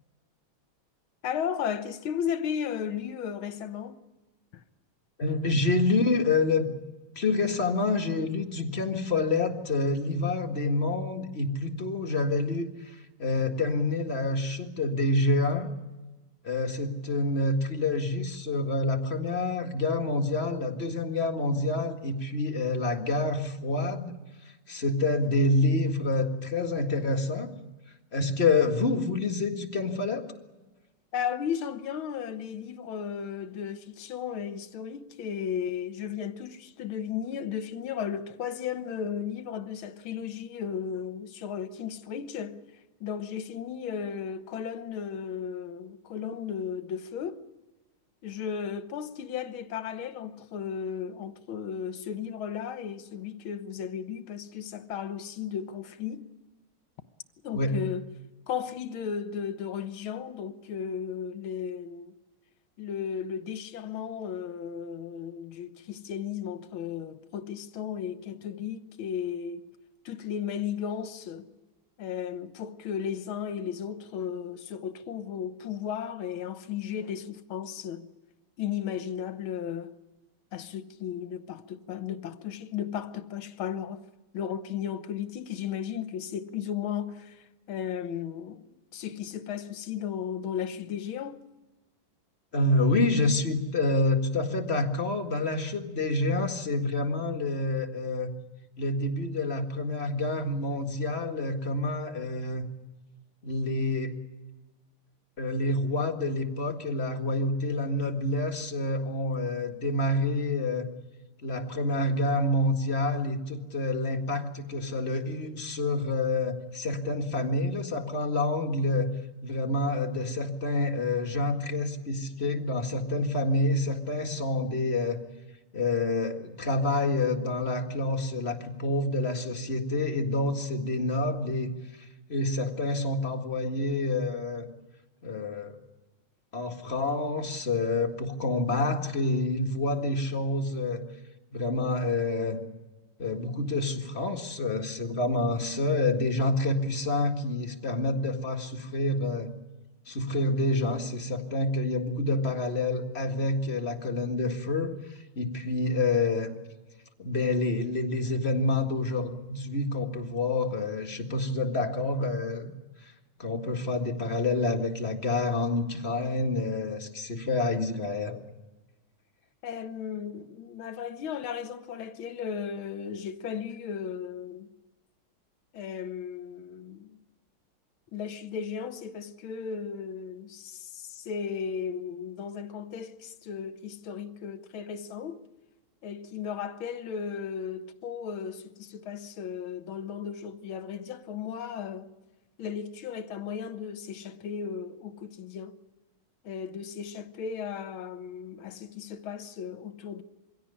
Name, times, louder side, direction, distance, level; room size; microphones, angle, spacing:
voice 1, 1.2-4.0 4.5-4.6 31.1-42.6 43.0-47.4 48.2-56.3 57.4-58.0 58.5-62.1 62.8-69.7 70.1-71.5 72.0-78.1 78.6-79.9 80.5-84.0 84.3-91.4 169.6-174.7 175.7-177.2 178.1-185.4 186.0-192.1 192.6-195.8 196.4-200.2, left 8 dB, 70° left, 1.9 m, -35 dB
voice 2, 5.2-6.7 7.2-15.7 16.4-24.2 24.7-27.5 28.1-30.3 57.5-57.8 92.5-98.3 98.8-102.6 103.4-104.1 105.4-110.9 111.4-119.1 119.4-125.2 125.7-131.7 132.3-134.7 135.2-135.8 136.5-141.0 141.5-142.6 143.2-149.5 150.1-156.5 157.2-162.7 163.4-168.4, left 2 dB, 30° left, 1.9 m, -28 dB
23.5 x 16.5 x 10.0 m
omnidirectional pair, 2.4 m